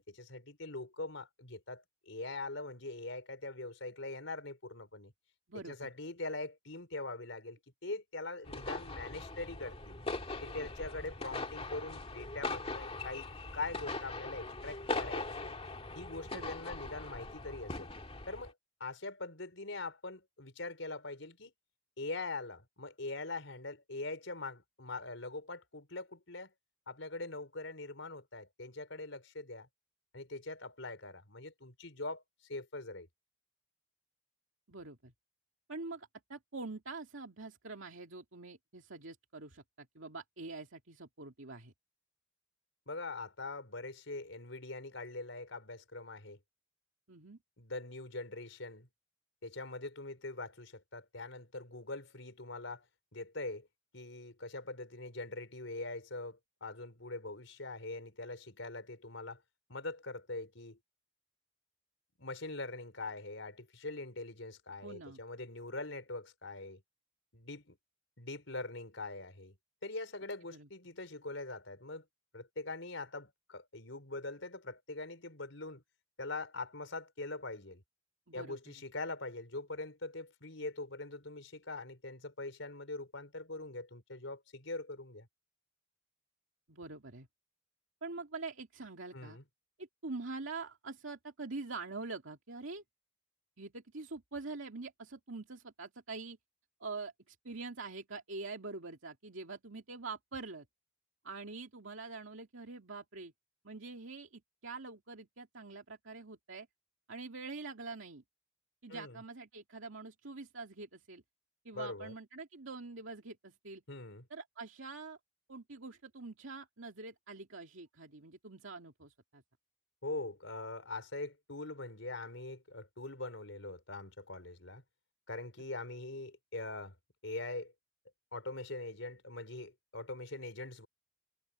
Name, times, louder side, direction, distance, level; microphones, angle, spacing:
voice 1, 0.0-5.1 5.5-10.0 10.4-13.3 13.5-15.5 15.9-17.9 18.3-18.5 18.8-21.5 22.0-26.5 26.9-29.7 30.1-33.1 42.9-46.4 47.6-48.9 49.4-52.9 53.1-53.7 53.9-59.4 59.7-60.8 62.2-66.8 67.3-67.8 68.2-69.5 69.8-72.0 72.3-75.8 76.2-77.8 78.3-85.3 89.1-89.4 108.9-109.2 111.7-112.1 113.9-114.3 120.0-124.8 125.3-126.9 127.2-127.7 128.3-130.9, left 2 dB, 70° left, 4.7 m, -43 dB
voice 2, 5.5-5.9 10.6-10.7 16.2-16.5 34.7-35.1 35.7-41.7 47.1-47.4 64.8-65.2 70.5-70.7 78.3-78.6 86.7-87.3 88.0-89.4 90.0-92.8 93.6-96.4 96.8-100.7 101.2-103.3 103.6-106.7 107.1-108.2 108.8-111.2 111.6-113.8 114.3-115.2 115.5-119.4, right 3 dB, 80° right, 2.2 m, -45 dB
sound 1, 8.5-18.5, left 3 dB, 30° left, 2.0 m, -41 dB
head